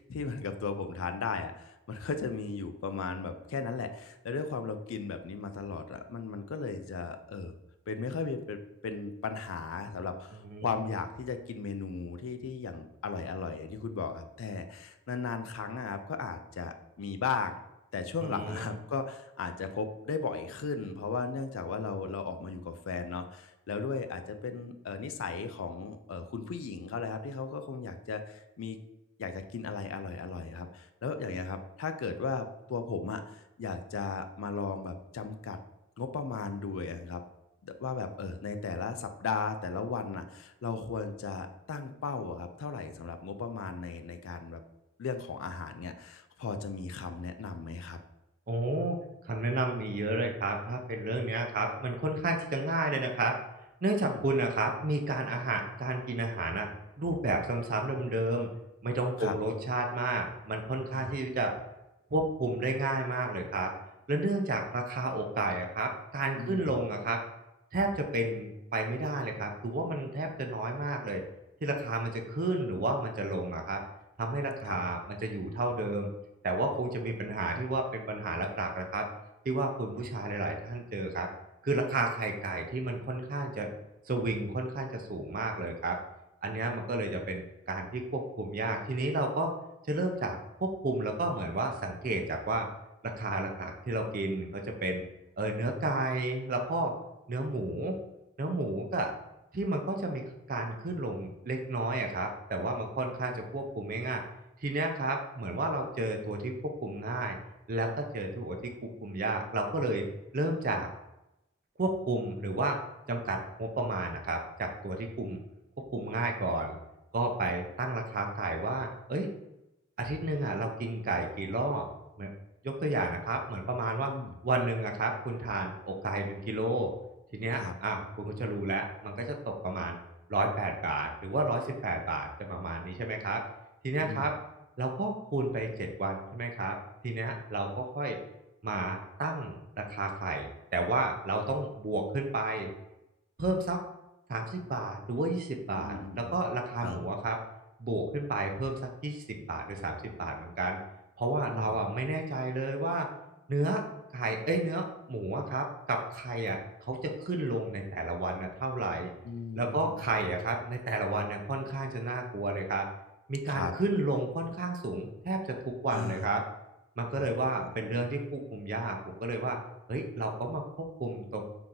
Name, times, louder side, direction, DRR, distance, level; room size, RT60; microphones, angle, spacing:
voice 1, 0.1-7.6 7.9-8.6 8.8-17.6 17.9-28.8 29.2-35.6 36.0-37.2 37.6-44.6 45.0-48.0 54.0-54.2 59.2-59.4 60.9-61.1 66.4-66.8 74.7-74.8 124.1-124.4 127.5-127.7 134.0-134.3 145.7-146.4 146.8-147.0 151.5-151.8 159.2-160.2 163.5-163.7 165.9-166.3 167.2-167.7, left 5 dB, 90° left, 9 dB, 0.4 m, -36 dB
voice 2, 18.2-18.7 48.5-49.0 49.2-53.4 53.8-56.7 57.0-58.5 58.8-61.6 62.1-63.7 64.1-67.2 67.7-71.2 71.6-73.8 74.2-76.1 76.4-79.1 79.4-81.3 81.6-83.7 84.1-86.0 86.4-89.5 89.9-92.7 93.0-95.0 95.4-96.9 97.3-98.0 98.4-99.1 99.5-104.2 104.6-107.4 107.7-110.1 110.3-110.9 111.8-112.8 113.1-115.4 115.9-116.8 117.1-119.3 120.0-121.9 122.2-122.3 122.6-124.1 124.4-126.9 127.3-130.0 130.3-133.4 133.8-134.3 134.8-136.8 137.0-138.2 138.6-142.7 143.4-143.8 144.3-147.4 147.8-150.8 151.2-153.1 153.5-153.9 154.1-159.1 159.6-162.9 163.3-166.4 167.0-169.6 169.9-171.4, right 2 dB, 45° right, 4 dB, 0.5 m, -32 dB
3.8 x 2.9 x 3.7 m, 0.91 s
head